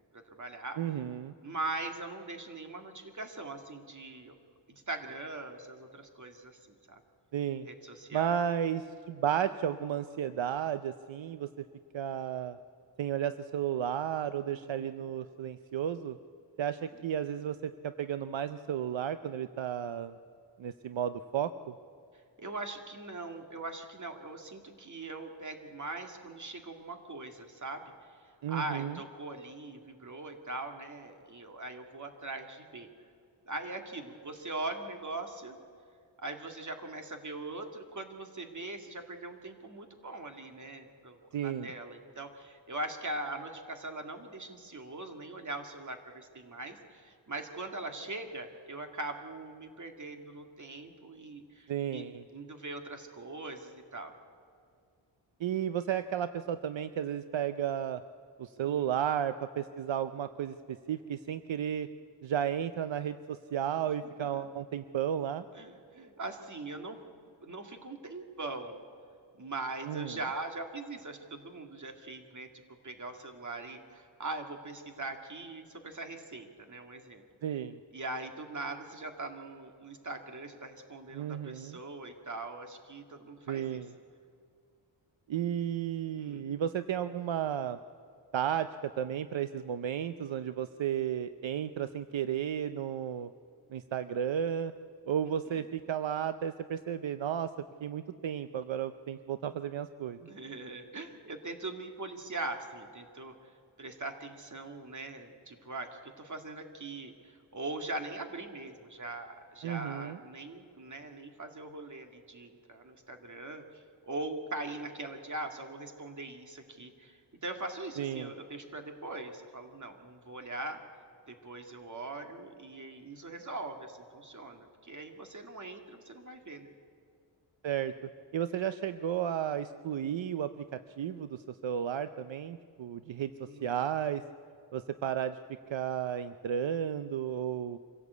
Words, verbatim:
pra trabalhar, Uhum. mas eu não deixo nenhuma notificação, assim, de Instagram, essas outras coisas assim, sabe, Sim. rede social. Mas te bate alguma ansiedade, assim, você ficar sem olhar seu celular ou deixar ele no silencioso? Você acha que às vezes você fica pegando mais no celular quando ele tá nesse modo foco? Eu acho que não, eu acho que não. Eu sinto que eu pego mais quando chega alguma coisa, sabe. Ai, Uhum. tocou ali, vibrou e tal, né, e eu aí eu vou atrás de ver. Aí é aquilo, você olha o negócio, aí você já começa a ver outro, quando você vê, você já perdeu um tempo muito bom ali, né, no na Sim. tela. Então, eu acho que a a notificação ela não me deixa ansioso, nem olhar o celular para ver se tem mais, mas quando ela chega, eu acabo me perdendo no tempo e e Sim. indo ver outras coisas e tal. E você é aquela pessoa também que às vezes pega o celular para pesquisar alguma coisa específica e sem querer já entra na rede social e fica um tempão lá? Assim, eu não não fico um tempão, mas eu Hum. já já fiz isso, acho que todo mundo já fez, né, tipo pegar o celular e: "Ah, eu vou pesquisar aqui sobre essa receita", né, um exemplo. Sim. E aí do nada você já tá no no Instagram, já tá respondendo outra Uhum. pessoa e tal, acho que todo mundo faz Sim. isso. E e você tem alguma tática também para esses momentos onde você entra sem querer no no Instagram, ou você fica lá até você perceber: "Nossa, fiquei muito tempo, agora eu tenho que voltar a fazer minhas coisas"? Eu tento me policiar, assim, eu tento prestar atenção, né, tipo: "Ah, que que eu tô fazendo aqui?", ou já nem abrir mesmo, já já Uhum. nem, né, nem fazer o rolê ali de entrar no Instagram, ou cair naquela de: "Ah, só vou responder isso aqui". Então eu faço isso, assim, eu Sim. eu deixo pra depois, eu falo: "Não, não vou olhar, depois eu olho", e aí isso resolve, assim, funciona, porque aí você não entra, você não vai ver, né. Certo. E você já chegou a excluir o aplicativo do seu celular também, tipo, de redes sociais, você parar de ficar entrando ou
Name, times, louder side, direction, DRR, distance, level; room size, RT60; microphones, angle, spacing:
voice 1, 0.1-0.8 1.4-4.4 4.7-7.0 7.6-8.4 14.6-15.1 16.9-17.0 22.4-28.2 28.5-32.9 33.4-35.6 36.2-54.1 58.6-58.9 64.0-64.5 65.5-68.8 69.4-72.5 72.8-77.2 77.9-83.8 86.2-86.5 95.5-95.7 100.3-103.5 103.8-120.8 121.3-126.7 133.4-133.7, right 2 dB, 40° right, 5 dB, 2.2 m, -41 dB
voice 2, 0.8-1.3 7.3-7.7 8.1-11.5 11.9-12.6 13.0-16.2 16.6-20.2 20.6-21.5 28.4-29.0 41.3-41.7 51.7-52.2 55.4-58.0 58.4-61.9 62.2-65.4 69.9-70.2 77.4-77.8 81.1-81.8 83.5-83.9 85.3-87.8 88.3-93.3 93.7-94.7 95.0-97.5 97.8-100.2 109.6-110.2 118.0-118.3 127.6-127.9 128.3-133.3 133.6-134.2 134.7-135.4 135.7-137.8, right 9 dB, 75° right, 11 dB, 0.7 m, -33 dB
25.0 x 16.5 x 8.3 m, 2.3 s
wide cardioid pair, 115°, 46 cm